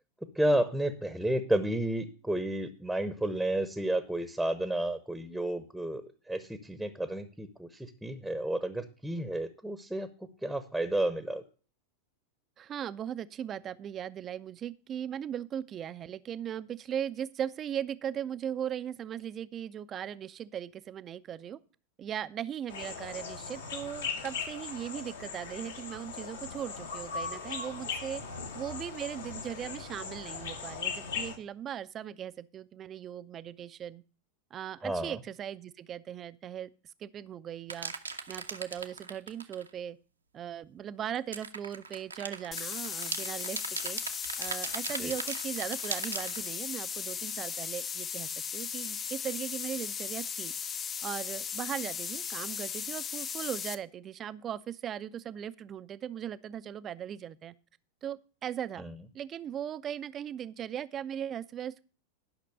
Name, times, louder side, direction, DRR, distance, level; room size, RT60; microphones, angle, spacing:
voice 1, 0.3-10.1 10.4-11.4 34.8-35.2 45.0-45.1 58.8-59.0, right 1 dB, ahead, 11 dB, 0.9 m, -31 dB
voice 2, 12.6-21.6 22.0-28.2 28.5-34.0 34.5-36.7 37.0-37.9 38.3-40.0 40.3-44.0 44.4-50.5 51.0-57.5 58.0-58.8 59.1-61.8, right 9 dB, 25° right, 15 dB, 0.6 m, -38 dB
sound 1, 22.7-31.4, left 5 dB, 65° left, 1.9 m, -39 dB
sound 2, 37.7-39.7 41.1-46.5, right 4 dB, 80° right, 1.0 m, -38 dB
sound 3, 42.5-53.8, left 7 dB, 25° left, 0.6 m, -37 dB
11.5 x 5.9 x 6.8 m, 0.37 s
figure-of-eight pair, 90°, 0 cm